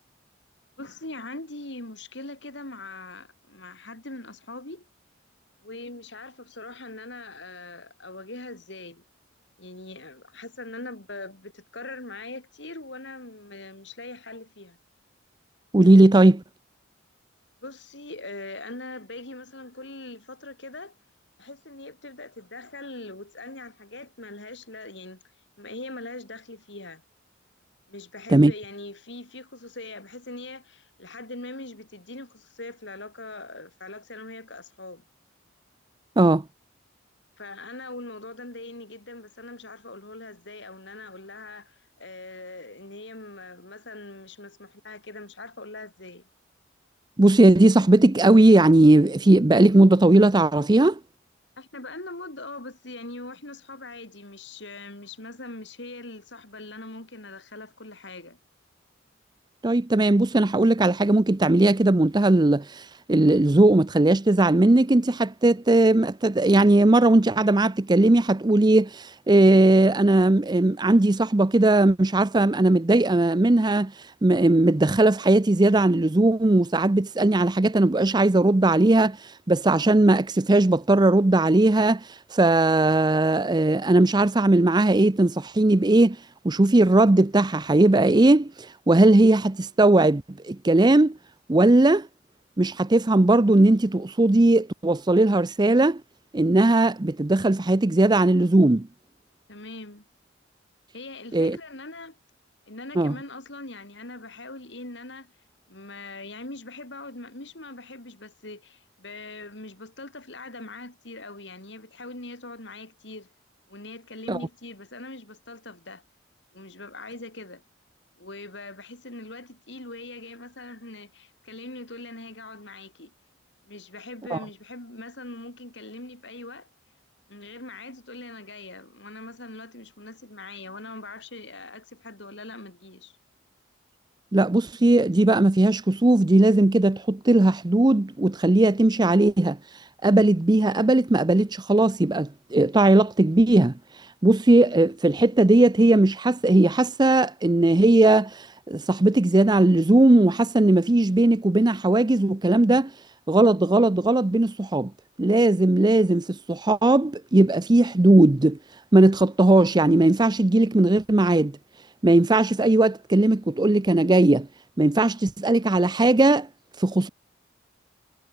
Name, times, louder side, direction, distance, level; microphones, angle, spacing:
voice 1, 0.8-4.9 5.6-9.0 9.6-14.8 17.6-21.0 21.4-25.2 25.6-27.0 27.9-35.0 37.4-46.3 51.6-58.4 99.5-100.0 100.9-102.2 102.7-105.3 105.7-113.3 113.7-116.0 116.5-117.6 118.2-123.1 123.6-126.7 127.3-133.2, left 2 dB, 65° left, 4.1 m, -41 dB
voice 2, 15.7-16.4 28.3-28.5 36.2-36.4 47.2-51.0 59.6-62.8 63.1-73.9 74.2-79.2 79.5-82.0 82.3-86.2 86.4-88.5 88.9-91.2 91.5-92.1 92.6-96.0 96.3-98.9 101.3-101.6 103.0-103.1 114.3-114.4 124.3-124.4 134.3-139.6 140.0-143.7 144.2-152.9 153.3-154.9 155.2-158.6 158.9-161.5 162.0-164.5 164.8-166.5 166.8-167.1, right 2 dB, 20° right, 0.6 m, -18 dB
head